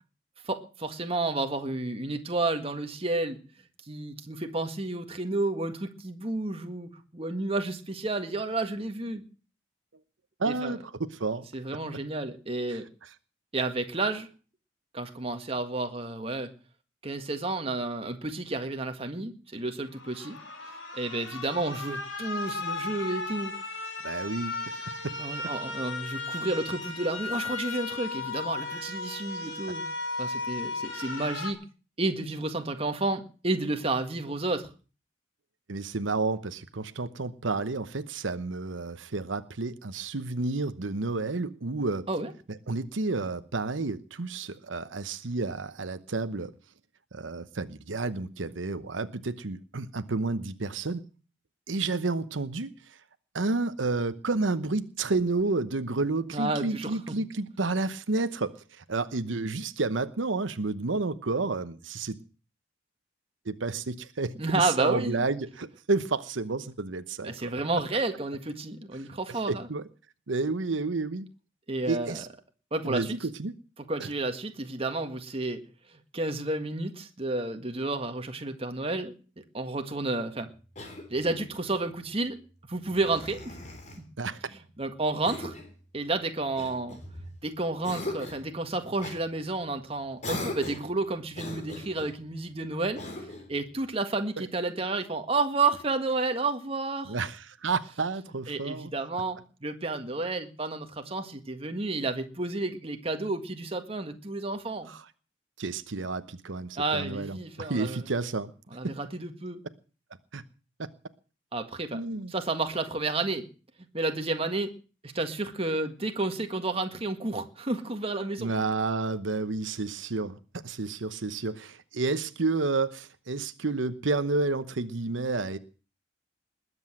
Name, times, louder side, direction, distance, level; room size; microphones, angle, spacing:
voice 1, 0.4-3.4 3.9-9.2 10.5-10.7 11.5-12.8 13.5-14.3 14.9-16.5 17.0-20.4 20.9-23.5 25.2-29.8 30.2-31.6 32.0-34.7 42.1-42.3 56.3-57.0 64.4-65.2 67.2-69.7 71.7-72.2 72.7-73.1 73.9-75.6 76.1-79.1 79.5-80.5 81.1-82.4 82.7-83.5 84.0-84.1 84.8-85.5 85.9-87.0 87.4-93.0 93.5-97.1 98.5-104.9 106.8-108.1 108.7-109.6 111.5-112.0 112.3-113.4 113.9-114.7 115.0-118.5, right 2 dB, 30° right, 1.7 m, -31 dB
voice 2, 10.4-11.5 13.0-13.1 24.0-24.9 35.7-42.1 42.5-46.5 47.1-51.0 51.7-53.0 53.3-62.2 63.4-67.5 69.5-69.8 70.3-71.3 71.9-72.3 72.8-73.6 74.0-74.1 84.2-84.4 94.4-94.5 97.1-98.9 104.9-105.0 105.6-108.5 108.8-108.9 110.3-110.4 110.8-110.9 111.9-112.3 118.4-120.4 120.6-125.6, right 3 dB, 90° right, 0.9 m, -30 dB
sound 1, 19.9-31.5, left 3 dB, 85° left, 4.2 m, -36 dB
Cough, 80.7-81.5 82.9-84.0 85.2-85.8 86.6-87.4 87.8-88.5 89.0-89.2 90.2-90.9 91.3-92.1 93.0-93.5, left 2 dB, 40° left, 3.6 m, -39 dB
20.5 x 8.1 x 7.7 m
head